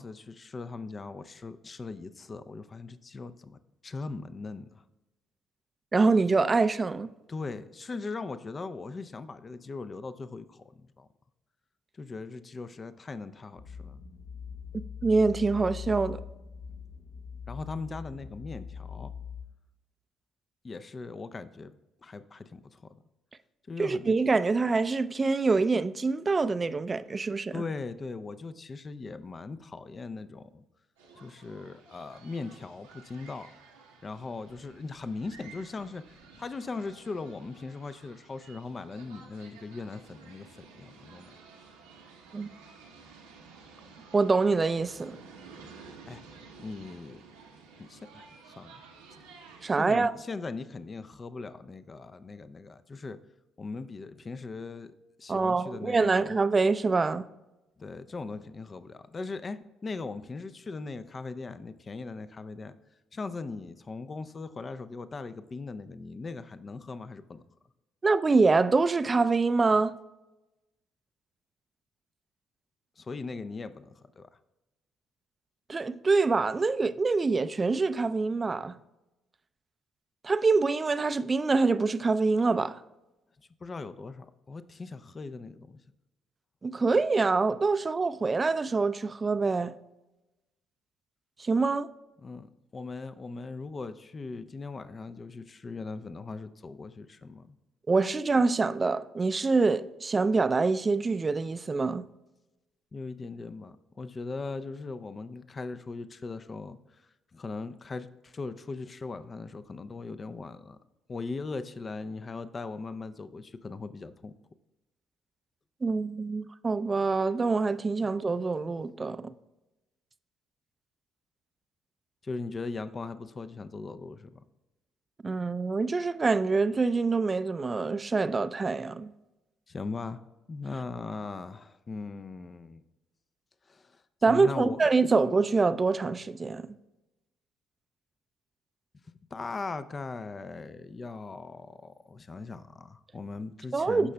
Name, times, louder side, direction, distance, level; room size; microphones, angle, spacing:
voice 1, 0.0-4.8 7.3-11.1 12.0-14.0 17.5-19.1 20.6-21.7 22.0-23.0 23.7-24.2 27.5-30.6 31.2-33.5 34.0-41.4 46.1-46.2 46.6-47.2 47.8-48.8 49.8-53.2 53.6-56.4 57.8-62.7 63.1-67.4 73.0-74.3 83.6-85.8 92.2-92.5 92.7-97.6 102.9-110.8 111.1-114.3 118.0-118.1 118.6-118.7 122.2-124.4 129.7-130.2 130.5-132.8 133.7-134.0 134.3-134.8 139.3-144.1, left 3 dB, 35° left, 0.5 m, -39 dB
voice 2, 5.9-7.1 15.0-16.2 23.8-27.6 42.3-42.5 44.1-45.2 49.6-50.1 55.3-57.2 68.0-70.0 75.7-78.7 80.2-82.8 86.6-89.7 91.4-91.9 97.9-102.1 115.8-119.3 125.2-129.1 134.2-136.7 143.7-144.1, right 4 dB, 30° right, 0.4 m, -25 dB
sound 1, 13.6-19.4, left 7 dB, 60° left, 0.9 m, -42 dB
sound 2, 31.0-49.9, right 4 dB, 90° right, 1.0 m, -53 dB
14.0 x 5.6 x 2.2 m
hypercardioid pair, 50°, 0 cm